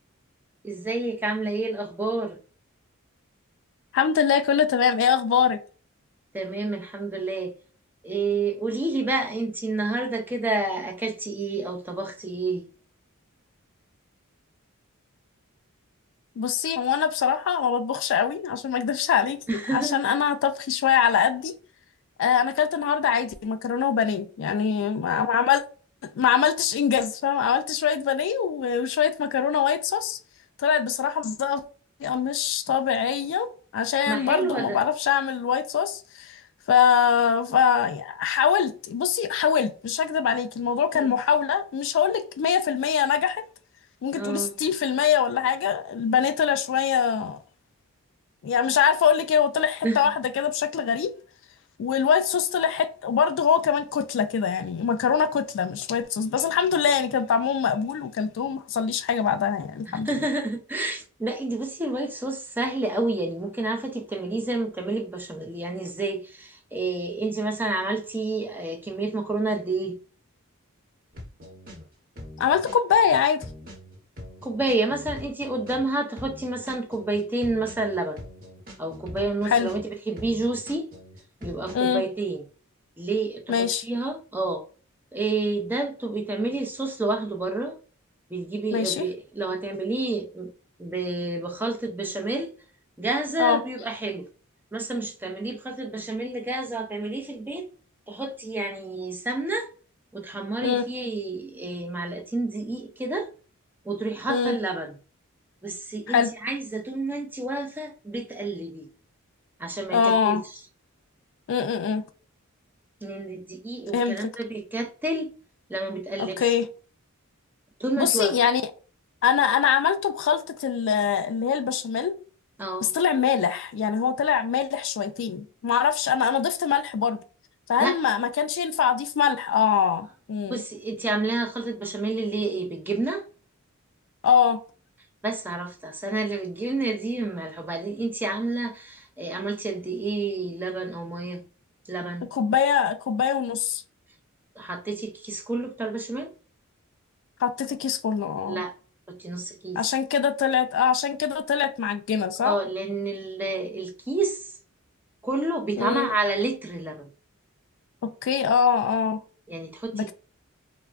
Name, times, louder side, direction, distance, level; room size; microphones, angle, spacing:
voice 1, 0.6-2.4 6.3-7.5 8.0-12.7 19.5-20.0 34.1-34.8 40.9-41.1 44.2-44.5 49.8-50.1 59.9-70.0 74.4-78.2 78.8-80.9 81.4-82.4 83.0-84.6 85.1-87.7 88.3-90.5 90.8-92.5 93.0-94.3 94.7-97.6 98.1-99.7 100.1-103.3 103.9-104.9 105.6-108.9 109.6-110.4 113.0-115.3 115.7-116.5 117.8-118.4 122.6-122.9 127.8-128.0 130.5-133.2 135.2-141.4 141.9-142.3 144.6-146.3 148.5-148.7 149.1-149.8 152.4-154.5 155.2-157.1 159.5-160.1, right 2 dB, 10° right, 0.4 m, -29 dB
voice 2, 3.9-5.6 16.4-19.4 19.7-21.5 22.2-25.6 26.2-30.2 30.6-31.6 32.0-36.4 36.7-43.4 44.0-47.4 48.4-51.1 51.8-60.2 72.4-73.4 79.4-79.7 81.7-82.0 83.5-83.8 88.7-89.1 93.4-93.6 100.6-100.8 104.3-104.6 106.1-106.3 109.9-110.4 111.5-112.0 113.9-114.3 116.2-116.7 118.0-118.6 119.2-122.1 122.9-127.2 127.7-130.6 134.2-134.6 142.3-143.8 147.4-148.6 149.8-152.6 155.8-156.1 158.0-159.2 159.9-160.1, left 7 dB, 60° left, 0.3 m, -23 dB
sound 1, 71.1-71.8 72.2-75.8 76.2-79.8 80.2-81.8, left 1 dB, 40° right, 1.0 m, -42 dB
3.3 x 2.1 x 2.4 m
head